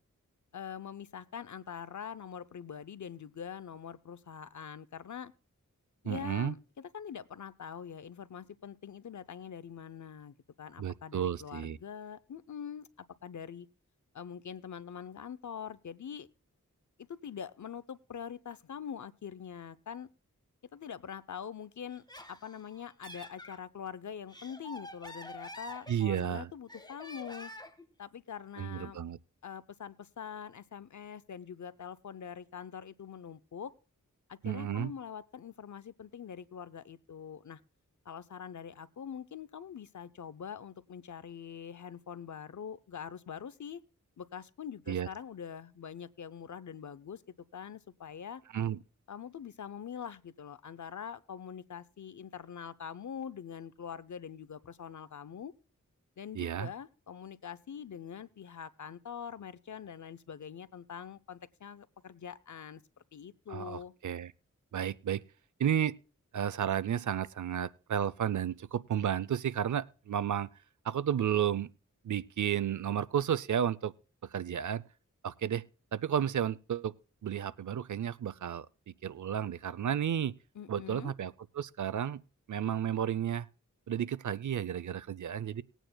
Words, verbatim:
Eee, memisahkan antara nomor pribadi dan juga nomor perusahaan. Karena, ya Mhm. kita kan tidak pernah tahu ya informasi penting itu datangnya dari mana gitu kan. Apakah dari Betul sih. keluarga mhm, apakah dari, eee, mungkin teman-teman kantor. Jadi, itu tidak menutup prioritas kamu akhirnya. Kan kita tidak pernah tahu mungkin, apa namanya, ada acara keluarga yang penting gitu loh dan ternyata keluarga Iya. tuh butuh kamu. Tapi Bener karena, banget. eee, pesan-pesan, SMS, dan juga telepon dari kantor itu menumpuk, akhirnya kamu Mhm. melewatkan informasi penting dari keluarga itu. Nah, kalau saran dari aku mungkin kamu bisa coba untuk mencari handphone baru, nggak harus baru sih, bekas pun juga Iya. sekarang udah banyak yang murah dan bagus gitu kan, supaya Mhm. kamu tuh bisa memilah gitu loh antara komunikasi internal kamu dengan keluarga dan juga personal kamu, dan Iya. juga komunikasi dengan pihak kantor, merchant, dan lain sebagainya tentang konteksnya pekerjaan, seperti Oh, itu. oke. Baik baik. Ini, eee, sarannya sangat-sangat relevan dan cukup membantu sih karena memang aku tuh belum bikin nomor khusus ya untuk pekerjaan. Oke deh, tapi kalau misalnya untuk beli H P baru kayaknya aku bakal pikir ulang deh karena nih kebetulan Mhm. H P aku tuh sekarang memang memorinya udah dikit lagi ya gara-gara kerjaan jadi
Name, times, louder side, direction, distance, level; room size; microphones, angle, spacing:
voice 1, 0.5-5.3 6.0-13.7 14.1-16.3 17.0-20.1 20.7-27.5 28.0-29.0 29.4-33.7 34.3-37.6 38.1-43.8 44.2-47.2 47.5-48.4 49.1-55.5 56.2-62.8 63.1-63.9 80.5-81.1, left 8 dB, 65° left, 0.6 m, -44 dB
voice 2, 6.0-6.5 10.8-11.8 25.9-26.5 28.6-29.2 34.4-34.9 44.9-45.1 48.5-48.8 56.4-56.7 63.5-64.3 64.7-65.2 65.6-66.0 66.3-70.5 70.8-71.7 72.0-73.9 74.2-74.8 75.2-75.6 75.9-76.9 77.2-80.3 80.7-82.2 82.5-83.5 83.9-85.6, right 9 dB, 70° right, 0.5 m, -32 dB
Laughter, 21.9-23.6 24.1-26.3 26.7-27.8, left 1 dB, 15° left, 1.6 m, -48 dB
20.0 x 9.1 x 2.2 m
wide cardioid pair, 55°, 32 cm